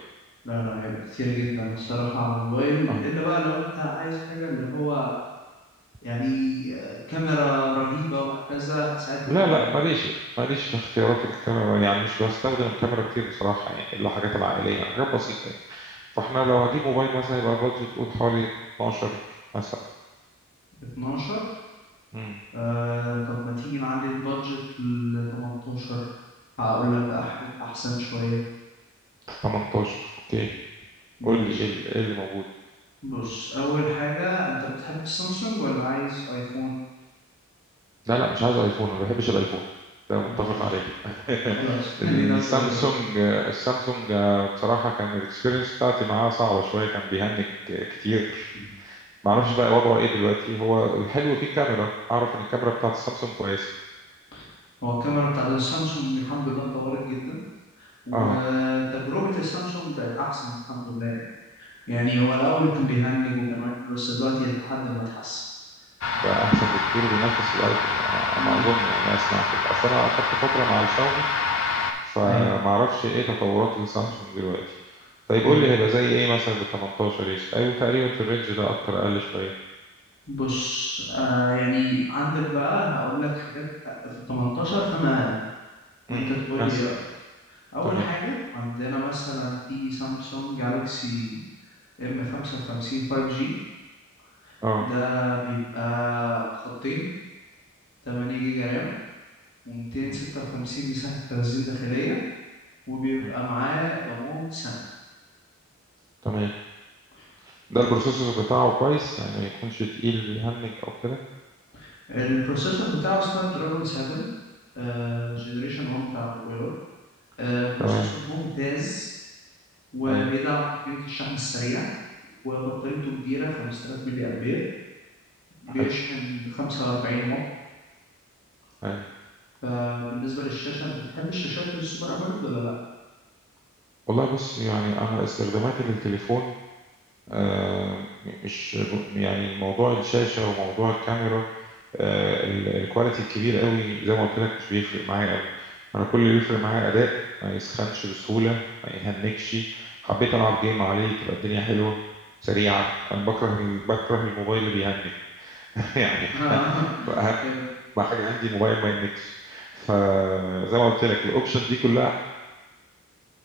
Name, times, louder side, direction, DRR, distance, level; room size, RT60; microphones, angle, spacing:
voice 1, 0.4-5.2 6.0-9.7 21.0-21.4 22.5-26.1 26.6-28.4 31.2-31.6 33.0-36.8 40.2-40.8 41.5-42.8 48.5-48.6 49.3-49.5 54.3-54.4 54.8-57.4 57.8-61.3 61.6-65.4 66.5-66.6 68.3-68.6 72.2-72.4 75.4-75.7 80.3-85.3 86.1-86.9 87.7-91.4 92.0-93.5 94.8-96.5 96.8-97.1 98.0-98.9 99.6-102.2 102.9-104.8 107.1-107.2 107.8-107.9 111.7-114.3 114.7-116.7 117.4-119.1 119.9-121.8 122.4-124.6 125.6-127.4 129.6-132.7 137.3-137.4 156.3-157.1 157.4-157.6, equal, 55° left, -6 dB, 2.4 m, -27 dB
voice 2, 9.3-18.5 18.8-19.2 19.5-19.7 22.1-22.4 29.3-30.0 30.3-30.5 31.2-32.4 38.0-39.6 40.1-48.5 48.8-49.0 49.2-53.7 58.1-58.4 66.2-71.3 72.0-74.6 75.3-79.5 86.1-86.3 86.6-86.8 87.8-88.0 94.6-94.9 100.1-100.2 103.2-103.3 106.2-106.5 107.7-110.7 111.0-111.2 117.8-118.1 120.1-120.3 125.8-125.9 128.8-129.0 134.1-136.5 137.3-141.4 141.9-147.1 147.4-151.9 152.4-155.1 155.4-156.4 156.7-157.4 158.0-162.1, right 1 dB, 15° right, -1 dB, 0.4 m, -25 dB
sound 1, 66.0-71.9, left 5 dB, 75° left, 0.6 m, -25 dB
7.7 x 4.0 x 5.2 m, 1.1 s
head